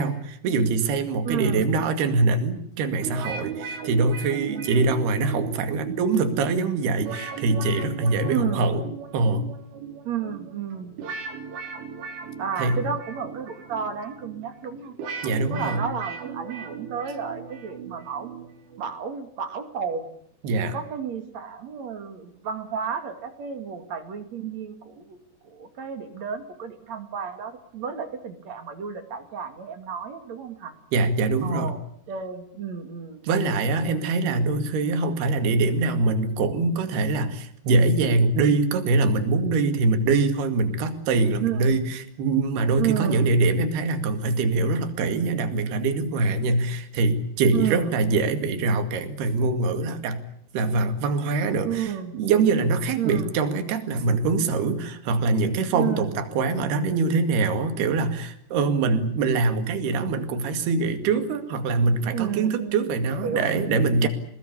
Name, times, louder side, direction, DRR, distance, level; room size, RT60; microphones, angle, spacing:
voice 1, 0.0-8.8 9.1-9.5 12.6-12.8 15.2-15.8 20.4-20.7 30.9-31.7 33.2-50.2 50.5-64.1, right 3 dB, 60° right, 8 dB, 4.0 m, -23 dB
voice 2, 1.2-1.7 8.3-8.7 10.0-10.9 12.4-14.9 15.5-18.3 18.8-20.2 20.7-25.2 25.4-30.8 31.4-31.8 32.1-33.5 41.4-41.8 42.8-43.2 47.5-47.9 51.6-52.2 53.0-53.3 55.7-56.1 62.0-63.4 64.0-64.1, right 8 dB, 45° right, 7 dB, 2.8 m, -32 dB
sound 1, 3.0-19.0, right 6 dB, 90° right, 7.2 m, -37 dB
27.5 x 20.0 x 8.5 m, 0.67 s
omnidirectional pair, 5.5 m